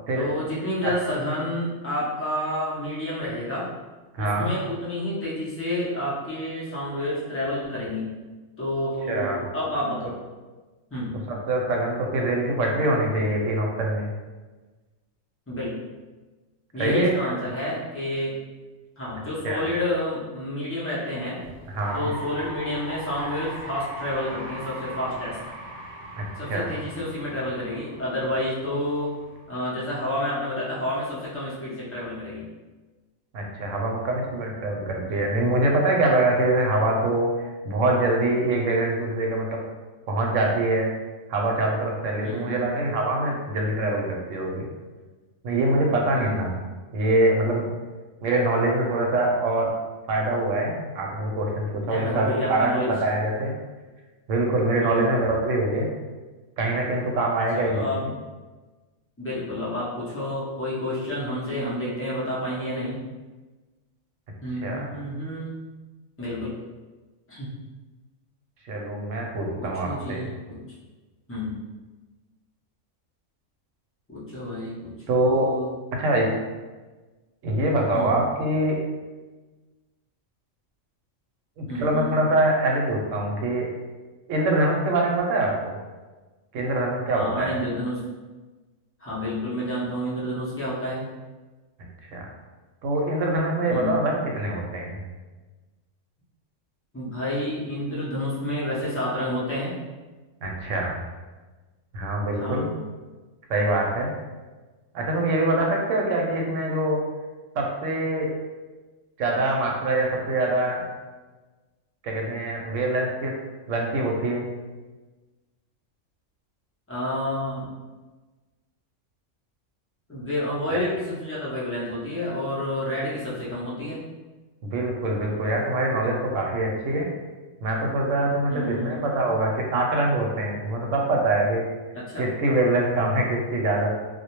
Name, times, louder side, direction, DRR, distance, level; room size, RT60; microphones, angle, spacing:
voice 1, 0.2-3.7 4.2-8.0 8.6-10.2 10.9-11.1 15.5-15.8 16.7-18.3 19.0-21.4 21.9-25.4 26.3-29.1 29.5-32.5 35.1-35.2 42.2-42.7 46.1-46.5 51.9-52.9 54.8-55.2 57.5-58.1 59.2-63.0 64.4-65.5 66.2-66.5 67.3-67.5 69.5-70.6 71.3-71.6 74.1-75.7 77.9-78.2 81.7-82.2 87.1-88.0 89.0-91.0 93.7-94.0 96.9-99.7 102.3-102.7 116.9-117.7 120.1-124.0 128.5-129.4 131.9-132.3, left 1 dB, 20° left, -8 dB, 0.3 m, -29 dB
voice 2, 4.1-4.5 9.1-9.4 11.3-14.1 16.8-17.3 19.4-19.7 21.7-22.2 26.2-26.3 26.5-26.7 33.3-37.3 37.6-39.6 40.1-40.9 41.3-44.7 45.4-46.5 46.9-47.7 48.2-49.7 50.1-53.5 54.3-55.9 56.6-58.1 64.6-64.9 68.6-70.2 75.1-75.5 76.0-76.3 77.4-78.8 81.6-83.7 84.3-85.7 86.5-87.6 92.1-92.3 92.8-95.0 100.4-101.0 101.9-102.7 103.5-104.1 104.9-107.0 107.5-108.3 109.2-110.9 112.0-113.3 113.7-114.5 120.7-120.8 124.6-127.1 127.6-131.6 132.2-133.9, right 2 dB, 75° right, 0 dB, 0.9 m, -24 dB
sound 1, 21.4-29.4, right 2 dB, 50° right, 0.5 m, -40 dB
2.3 x 2.1 x 2.9 m, 1.2 s
omnidirectional pair, 1.4 m